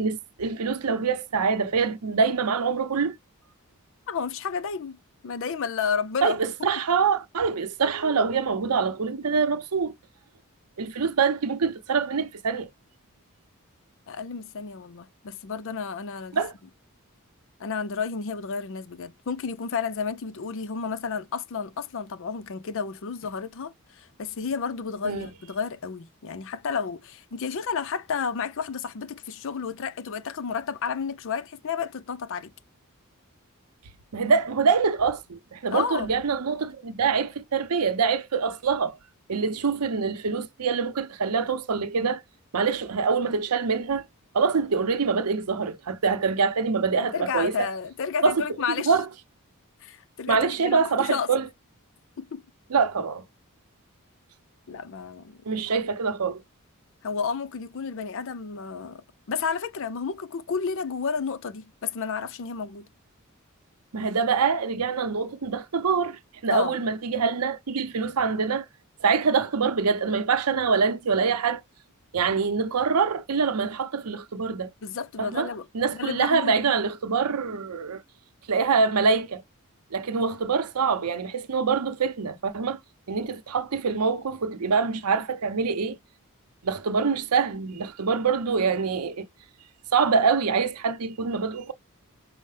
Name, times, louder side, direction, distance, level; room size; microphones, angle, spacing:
voice 1, 0.0-3.1 6.2-9.9 10.8-12.7 16.3-16.5 25.0-25.3 34.1-39.0 39.3-42.2 42.5-44.0 44.3-47.7 48.2-48.4 48.9-49.1 50.3-51.5 52.7-53.2 55.5-56.4 63.9-68.7 69.0-71.6 72.1-74.7 75.2-75.5 75.7-78.0 78.5-79.4 79.9-82.8 83.1-86.0 86.6-89.2 89.9-91.7, right 5 dB, 90° right, 0.7 m, -25 dB
voice 2, 4.1-5.0 5.2-6.4 14.1-16.4 17.6-32.5 35.7-36.1 47.1-49.0 49.8-51.3 52.2-52.4 54.7-55.6 57.0-62.9 66.5-66.8 74.8-75.6 76.0-76.6, left 5 dB, 60° left, 0.5 m, -31 dB
5.5 x 2.1 x 3.2 m
head